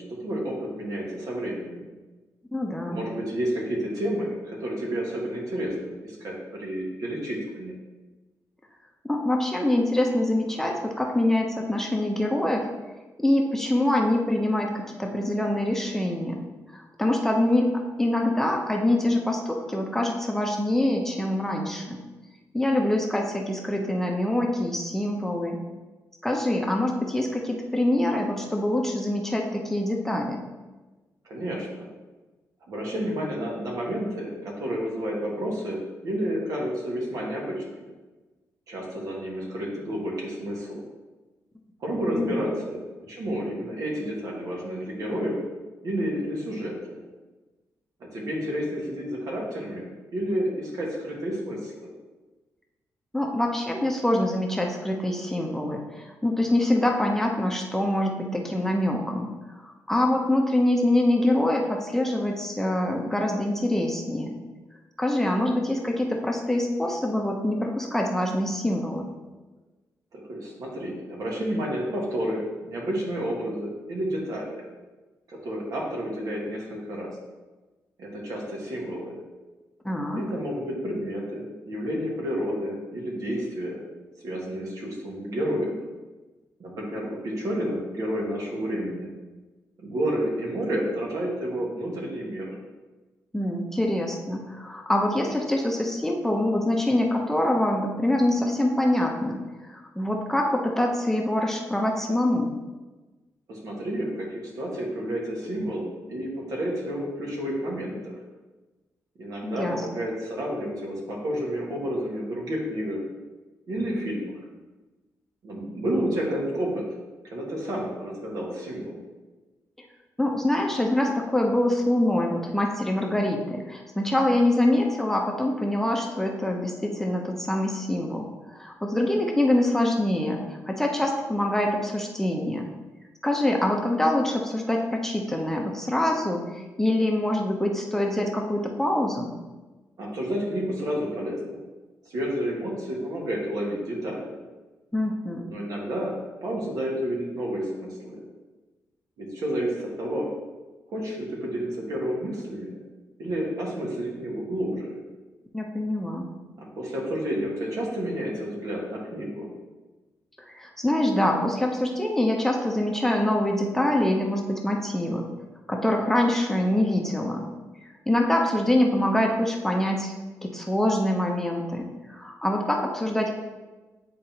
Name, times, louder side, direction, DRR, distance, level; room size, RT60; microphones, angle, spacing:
voice 1, 0.1-1.8 2.8-7.7 31.2-31.9 32.7-37.6 38.7-40.8 41.8-45.4 45.8-47.0 48.1-51.9 70.1-74.6 75.3-77.1 78.0-79.2 80.2-83.8 84.2-85.7 86.6-89.1 89.8-92.5 103.5-108.1 109.2-113.0 113.7-114.4 115.4-116.8 117.3-119.0 140.0-141.6 142.1-144.4 145.4-146.1 146.4-148.2 149.2-150.3 150.9-152.8 153.2-155.0 156.6-159.5, equal, 75° right, -2 dB, 1.7 m, -30 dB
voice 2, 2.5-3.0 9.0-12.7 13.2-16.4 16.7-17.7 18.0-22.0 22.5-25.6 26.2-30.4 42.1-42.4 53.1-64.3 65.0-69.1 79.8-80.2 93.3-99.4 99.7-102.5 109.4-109.8 120.2-132.7 133.2-139.3 144.9-145.4 155.5-156.3 160.5-165.3 165.7-167.5 168.1-170.1 170.4-173.3, left 1 dB, 5° left, 0 dB, 0.7 m, -25 dB
9.6 x 3.8 x 2.9 m, 1.2 s
cardioid pair, 100°, 6 cm